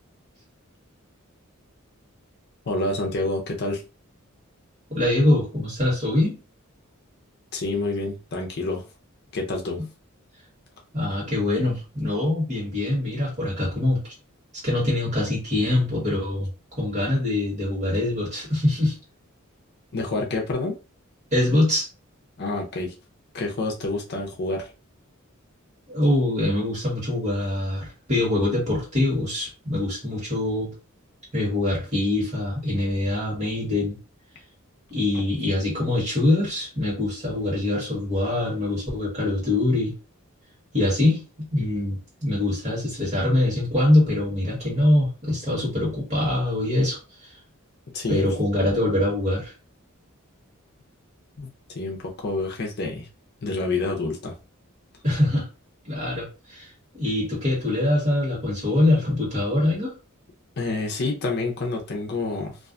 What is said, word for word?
Hola Santiago, ¿qué tal? Hola Diego, ¿cómo estás? ¿Todo bien? Sí, muy bien, tranquilo. ¿Qué tal tú? Ah, qué bueno. No, bien, bien. Mira, por acá como es que no he tenido casi tiempo, pero con ganas de, de jugar Xbox. ¿De jugar qué, perdón? Xbox, Ah, ok. ¿Qué juegos te gustan jugar? oh, a mí me gusta mucho jugar videojuegos deportivos. Me gusta mucho eh, jugar FIFA, N B A, Maiden. Y, y así como de shooters, me gusta jugar Gears of War, me gusta jugar Call of Duty. Y así, mm, me gusta desestresarme de vez en cuando, pero mira que no, he estado súper ocupado y eso, Sí, pero con ganas de volver a jugar. sí, un poco viajes de, de la vida adulta. Claro. ¿Y tú qué? ¿Tú le das a la consola, al computador, algo? Eh, sí, también cuando tengo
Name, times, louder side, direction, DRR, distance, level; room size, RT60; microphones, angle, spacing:
voice 1, 2.7-3.8 7.5-8.9 9.3-9.8 19.9-20.8 22.4-22.9 23.3-24.7 35.1-35.2 47.9-48.3 51.4-53.1 53.4-54.3 60.6-62.5, left 2 dB, 50° left, 0 dB, 0.6 m, -28 dB
voice 2, 4.9-6.4 10.9-14.0 14.6-16.5 16.8-18.9 21.3-21.9 25.9-30.7 31.3-34.0 34.9-39.9 40.7-47.0 48.1-49.5 55.0-55.5 55.8-56.7 56.9-59.9, left 1 dB, 35° right, -5 dB, 1.4 m, -23 dB
2.5 x 2.2 x 2.4 m, 0.31 s
head